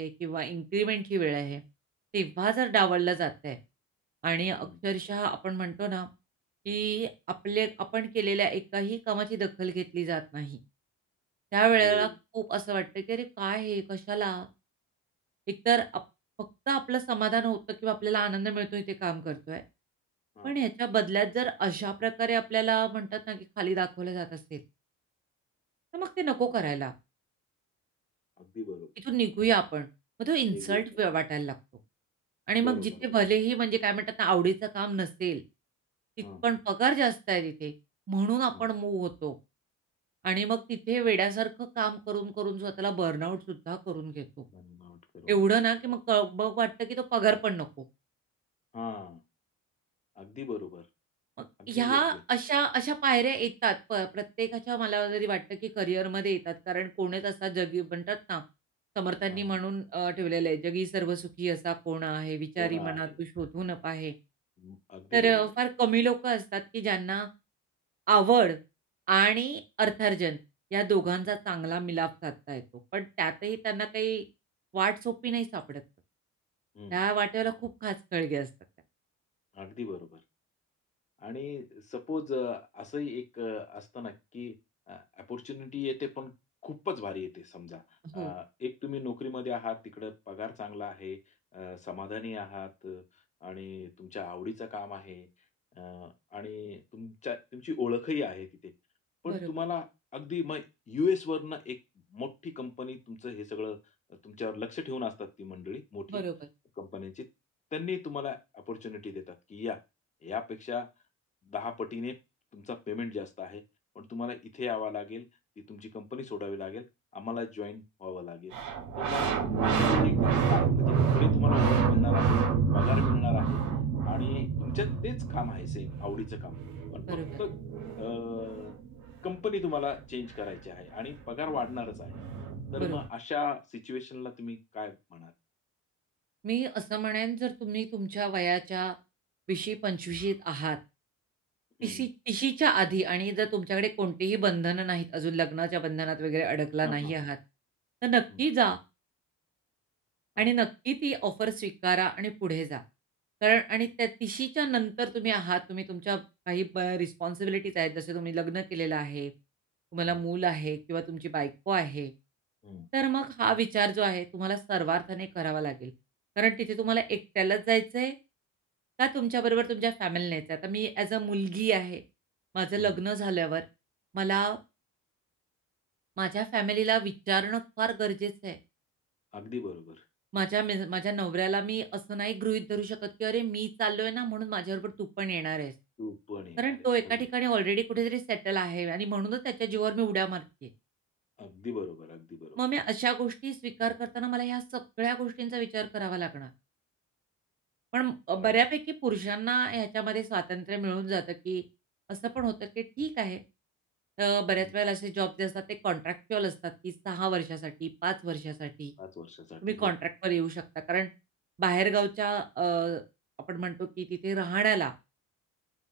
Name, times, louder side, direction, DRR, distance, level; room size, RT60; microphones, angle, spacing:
voice 1, 0.0-1.6 2.1-3.6 4.2-6.1 6.7-7.1 7.4-10.6 11.5-12.1 12.3-14.5 15.5-16.0 16.7-19.6 20.4-24.6 25.9-26.9 29.0-29.9 30.2-31.5 32.5-35.4 36.2-37.7 38.1-39.4 40.2-44.4 45.3-47.8 51.7-58.4 59.0-64.2 65.1-67.3 68.1-68.6 69.1-70.4 70.7-72.6 72.9-74.2 74.7-75.8 76.9-78.5 88.0-88.3 99.2-99.5 106.1-106.3 127.1-127.3 132.8-133.0 136.4-138.9 139.5-140.8 141.8-147.4 148.0-148.8 150.4-152.8 153.4-159.3 159.9-162.1 162.9-165.9 166.4-168.1 169.0-172.0 172.5-173.6 174.1-174.6 176.2-178.6 180.3-185.7 186.6-190.7 192.6-196.5 197.9-201.6 202.1-203.4 204.2-208.9 209.6-210.6 210.9-211.1 211.6-213.0 213.5-214.9, right 7 dB, 30° right, 8 dB, 0.4 m, -29 dB
voice 2, 11.8-12.1 20.4-20.6 28.4-28.9 30.4-30.8 32.5-33.0 36.2-36.4 38.5-38.7 44.5-45.4 48.7-49.2 50.2-50.8 51.6-52.2 59.3-59.6 62.6-63.2 64.6-65.5 76.8-77.0 79.5-80.2 81.2-84.5 84.9-86.3 86.6-87.8 88.1-91.2 91.5-93.0 93.4-95.3 95.8-98.7 99.2-99.9 100.1-101.8 102.1-103.8 104.1-106.2 106.8-107.3 107.7-109.8 110.2-110.9 111.5-112.2 112.5-113.6 114.0-115.3 115.7-116.9 117.1-118.5 119.0-119.3 119.6-122.4 122.7-123.6 124.0-126.6 126.9-127.5 128.0-128.7 129.2-132.1 132.7-135.3 141.8-142.1 146.8-147.1 150.4-150.5 160.1-160.2 162.6-162.9 172.8-173.0 179.3-180.0 186.0-186.8 187.0-187.1 191.4-192.6 198.3-198.5 204.6-204.7 209.0-209.9, left 5 dB, 25° left, 7 dB, 0.5 m, -37 dB
sound 1, 118.5-128.9 131.0-131.1 131.3-133.1, right 5 dB, 80° right, 0.6 m, -28 dB
2.2 x 2.1 x 3.7 m, 0.24 s
cardioid pair, 90°, 30 cm